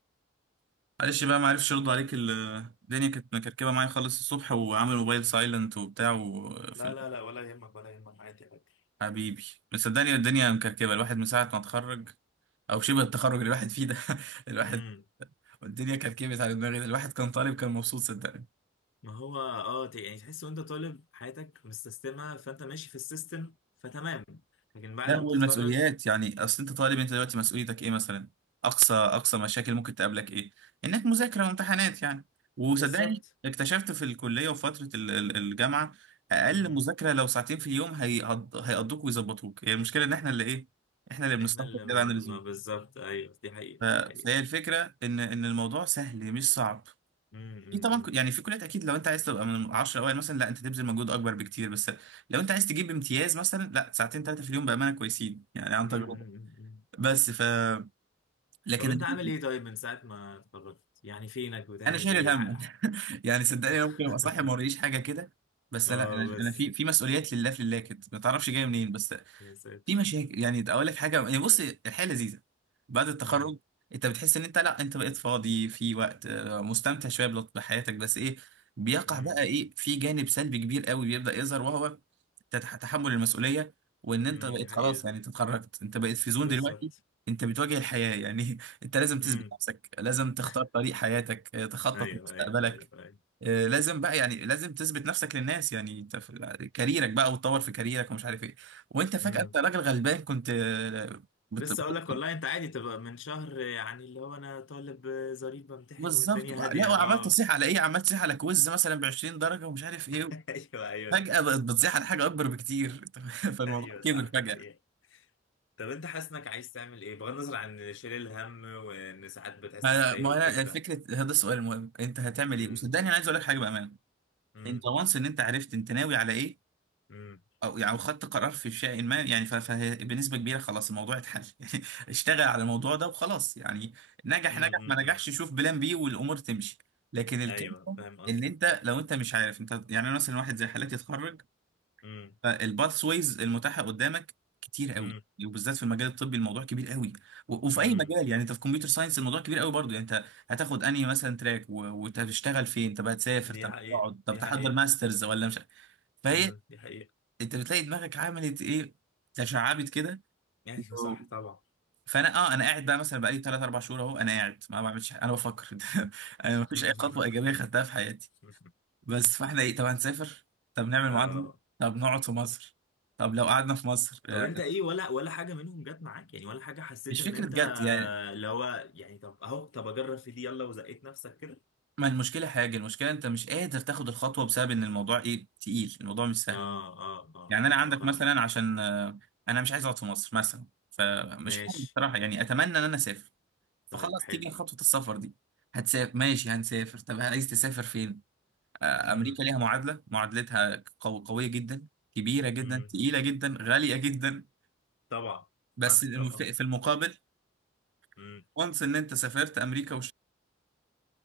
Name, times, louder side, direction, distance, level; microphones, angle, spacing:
voice 1, 1.0-6.9 9.0-12.1 12.7-14.8 15.6-18.5 25.1-28.3 28.6-30.5 30.8-32.2 32.6-36.0 36.3-40.6 41.1-42.4 43.8-46.8 47.7-56.2 56.9-57.9 58.7-59.2 61.9-65.3 65.7-69.4 69.9-72.4 72.9-73.6 73.9-78.5 78.8-82.0 82.5-83.7 84.0-86.9 87.3-92.1 92.4-92.8 93.4-101.2 101.5-101.6 106.0-110.3 111.1-114.6 119.8-124.0 124.6-126.5 127.6-136.7 137.1-141.4 142.4-144.2 144.7-155.9 156.2-156.5 157.4-158.9 159.4-160.2 160.9-161.2 162.1-168.2 169.1-170.4 170.8-171.5 171.8-172.7 173.2-174.5 177.1-178.1 182.0-186.6 187.5-189.2 189.5-190.7 191.0-193.2 193.9-195.3 195.7-198.2 198.8-201.9 202.2-204.4 205.8-207.2 208.6-210.1, right 7 dB, 65° right, 0.5 m, -29 dB
voice 2, 6.7-8.6 14.6-15.0 19.0-23.5 23.8-24.4 24.7-25.8 32.7-33.2 36.5-36.8 41.4-44.3 47.3-48.1 55.8-56.8 58.8-60.8 61.0-62.7 63.7-64.5 65.9-66.5 68.8-68.9 69.4-69.8 73.2-73.5 79.1-79.4 84.3-85.0 86.4-86.8 89.2-89.5 90.4-90.6 91.9-93.1 99.2-99.5 101.6-107.3 110.1-111.3 113.7-114.7 115.1-115.2 115.8-120.8 122.5-122.9 124.5-124.8 127.1-127.4 134.5-135.2 137.4-138.3 142.0-142.3 145.0-145.2 147.7-148.1 153.5-154.8 156.3-156.6 156.8-157.1 160.7-161.6 166.5-167.2 168.4-168.7 171.1-171.5 174.3-181.6 186.5-188.2 191.4-191.9 193.9-194.5 199.1-199.4 202.6-202.9 205.1-205.5 205.9-206.4 208.2-208.4, left 5 dB, 90° left, 0.8 m, -39 dB
head